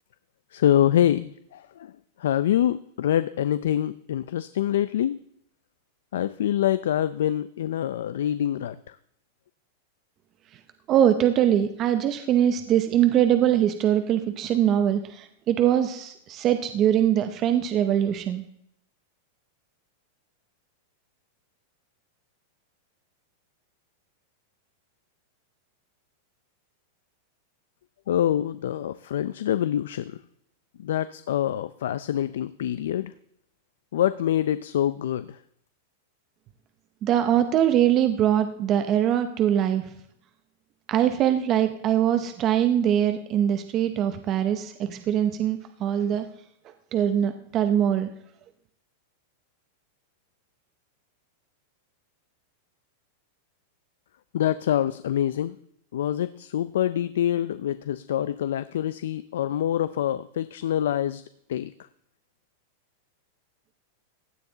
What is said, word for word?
So, hey, have you read anything interesting lately? I feel like I've been in a reading rut. Oh, totally. I just finished this incredible historical fiction novel. It was set during the French Revolution. Oh, the French Revolution. That's a fascinating period. What made it so good? The author really brought the era to life. I felt like I was standing there in the street of Paris experiencing all the turn- turmoil. That sounds amazing. Was it super detailed with historical accuracy or more of a fictionalized take?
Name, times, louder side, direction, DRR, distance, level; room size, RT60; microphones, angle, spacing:
voice 1, 0.5-1.9 2.2-5.2 6.1-8.8 28.1-30.2 30.8-33.1 33.9-35.4 54.3-55.6 55.9-61.2 61.5-61.7, left 11 dB, 80° left, 15 dB, 0.4 m, -25 dB
voice 2, 10.9-18.4 37.0-39.8 40.9-46.3 46.9-48.1, right 10 dB, 25° right, 8 dB, 0.6 m, -22 dB
16.0 x 9.8 x 3.9 m, 0.72 s
supercardioid pair, 170°, 0 cm